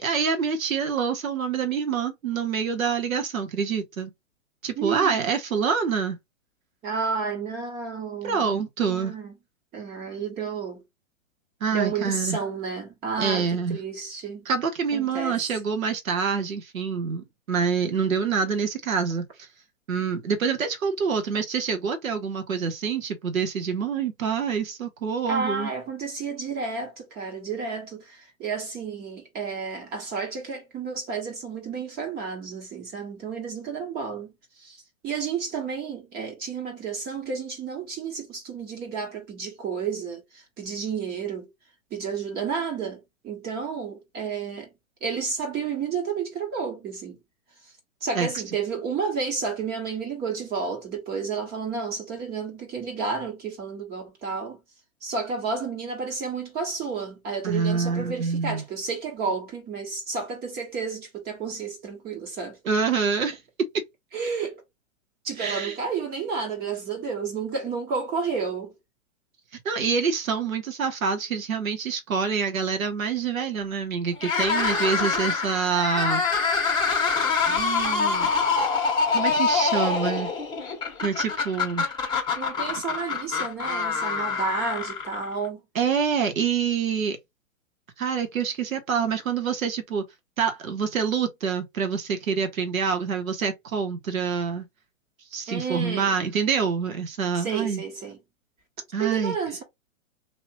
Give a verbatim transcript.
E aí a minha tia lança o nome da minha irmã no meio da ligação, acredita? Tipo, ah, é fulana? Ai, não. Pronto. É, aí deu... Ai, deu munição, né? Ai, é. Que triste. Acabou que minha Acontece. irmã chegou mais tarde, enfim, mas não deu nada nesse caso. Hum, depois eu até te conto outro, mas você chegou a ter alguma coisa assim, tipo, desse de mãe, pai, socorro? Ah, acontecia direto, cara, direto. E assim, é, a sorte é que, que meus pais, eles são muito bem informados, assim, sabe? Então eles nunca deram bola. E a gente também é, tinha uma criação que a gente não tinha esse costume de ligar para pedir coisa, pedir dinheiro, pedir ajuda, nada. Então, é, eles sabiam imediatamente que era golpe, assim. Só que é, assim, teve uma vez só que minha mãe me ligou de volta. Depois ela falou, não, só tô ligando porque ligaram aqui falando golpe e tal. Só que a voz da menina parecia muito com a sua. Aí eu tô ligando ah. só pra verificar. Tipo, eu sei que é golpe, mas só pra ter certeza, tipo, ter a consciência tranquila, sabe? Uhum. Tipo, ela não caiu nem nada, graças a Deus. Nunca, nunca ocorreu. Não, e eles são muito safados, que eles realmente escolhem a galera mais velha, né, amiga? Que tem, às vezes, essa... Hum, como é que chama? É tipo... Não tem essa malícia, né? Essa maldade e tal. É, e... Cara, é que eu esqueci a palavra, mas quando você, tipo... Tá, você luta pra você querer aprender algo, sabe? Você é contra... se informar, hum. entendeu? Essa... Sei, Ai. sei, sei. Ai.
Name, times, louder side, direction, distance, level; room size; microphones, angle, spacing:
voice 1, 0.0-4.1 4.6-6.2 8.2-9.1 11.6-12.4 13.2-13.8 14.5-19.5 19.9-25.7 48.1-48.3 57.4-58.6 62.6-63.4 65.4-65.8 69.6-76.2 77.5-78.3 79.1-80.3 81.0-81.9 85.7-87.2 88.0-90.0 90.4-94.7 95.3-97.8 98.9-99.3, right 6 dB, 85° right, 1.2 m, -26 dB
voice 2, 4.7-5.2 6.8-8.6 8.9-9.3 9.7-10.8 11.7-14.4 14.9-15.4 25.3-34.3 34.6-34.8 35.0-41.5 41.9-44.7 45.0-47.2 48.0-54.6 55.0-62.6 64.1-64.6 65.2-68.7 82.3-85.6 95.5-96.1 97.4-98.2 99.0-99.6, right 5 dB, 25° right, 1.4 m, -31 dB
sound 1, 74.2-85.5, left 5 dB, 10° left, 1.2 m, -25 dB
3.2 x 2.6 x 3.0 m
hypercardioid pair, 135°, 40 cm